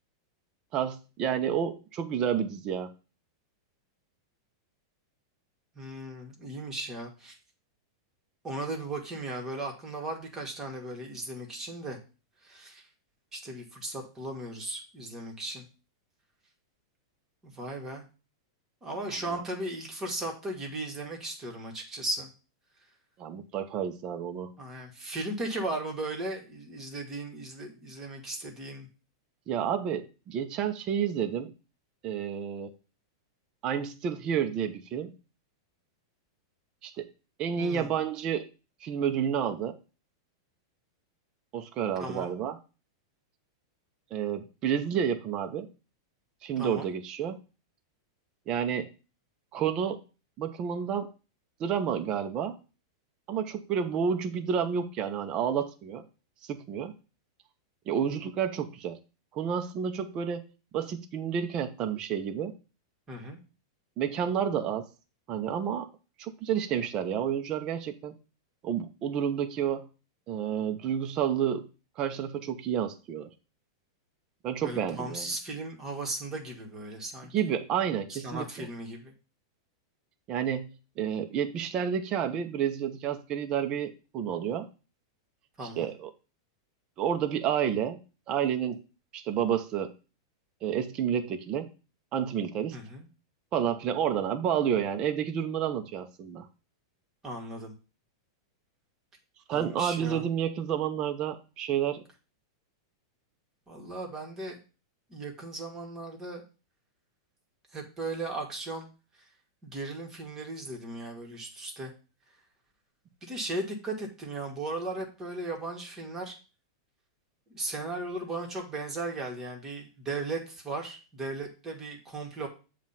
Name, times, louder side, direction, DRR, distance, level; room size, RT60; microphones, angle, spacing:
voice 1, 0.7-2.9 23.2-24.5 29.5-31.5 32.0-32.7 33.6-35.1 36.8-37.1 37.4-38.5 38.8-39.8 41.5-42.6 44.1-45.7 46.4-47.4 48.5-48.9 49.5-50.0 50.4-51.1 51.6-52.6 53.3-56.0 56.4-56.9 57.9-59.0 59.3-60.4 60.7-62.5 64.0-64.9 65.3-65.9 66.2-68.2 68.6-69.9 70.3-71.7 72.0-73.3 74.4-75.3 77.3-78.7 80.3-84.7 85.8-86.1 87.0-88.0 88.3-88.8 89.1-89.9 90.6-91.7 92.1-92.8 93.5-96.5 99.5-102.0, right 8 dB, 35° right, 7 dB, 0.7 m, -30 dB
voice 2, 5.7-7.4 8.4-12.0 12.4-12.8 13.3-15.6 17.4-18.0 18.8-22.3 24.6-28.9 37.6-37.9 42.0-42.3 46.6-46.9 63.1-63.4 74.6-77.3 78.1-79.1 85.6-85.9 92.7-93.0 97.2-97.7 99.5-100.3 103.7-104.6 105.1-106.4 107.7-108.9 109.6-111.9 113.2-116.4 117.5-122.5, right 2 dB, 20° right, 1 dB, 1.5 m, -36 dB
7.2 x 2.5 x 5.6 m, 0.33 s
hypercardioid pair, 125°, 2 cm